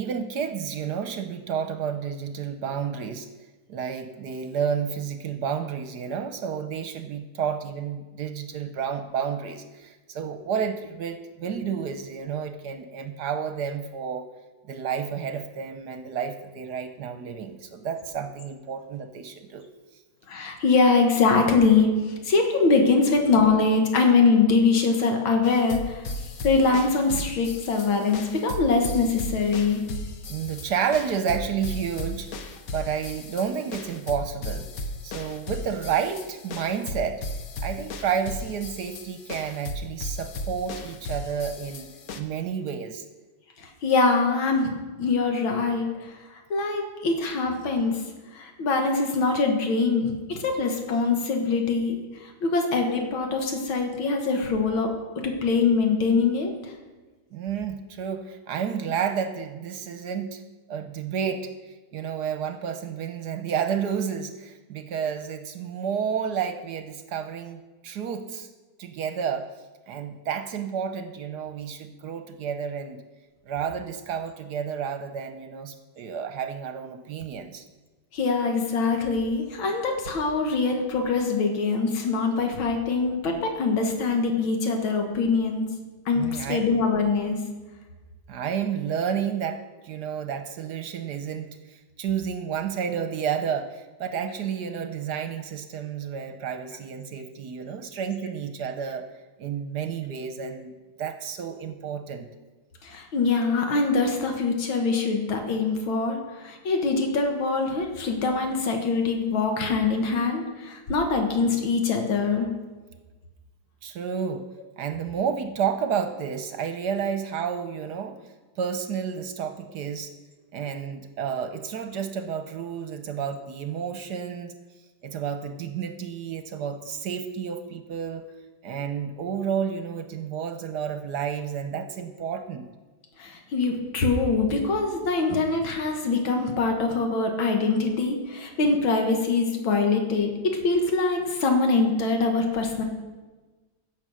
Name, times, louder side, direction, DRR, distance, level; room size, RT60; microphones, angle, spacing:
voice 1, 0.0-3.3 3.7-14.3 14.7-19.6 30.3-37.2 37.6-43.0 57.3-60.4 60.7-68.5 68.8-69.5 69.9-73.0 73.5-77.6 86.1-86.7 88.3-99.1 99.4-100.7 101.0-102.3 113.8-114.5 114.8-118.2 118.6-120.1 120.5-124.6 125.0-128.3 128.6-132.7, right 7 dB, 65° right, 9 dB, 1.2 m, -31 dB
voice 2, 20.3-21.9 22.2-26.0 26.4-29.8 43.6-44.7 45.0-46.2 46.5-48.0 48.3-52.0 52.2-54.9 55.2-56.7 78.1-85.7 86.1-87.4 100.4-100.5 102.8-112.5 133.2-142.8, left 4 dB, 85° left, 3 dB, 2.3 m, -23 dB
sound 1, 25.4-42.2, left 1 dB, 55° left, 1.2 m, -36 dB
15.5 x 6.9 x 6.3 m, 1.2 s
omnidirectional pair, 2.2 m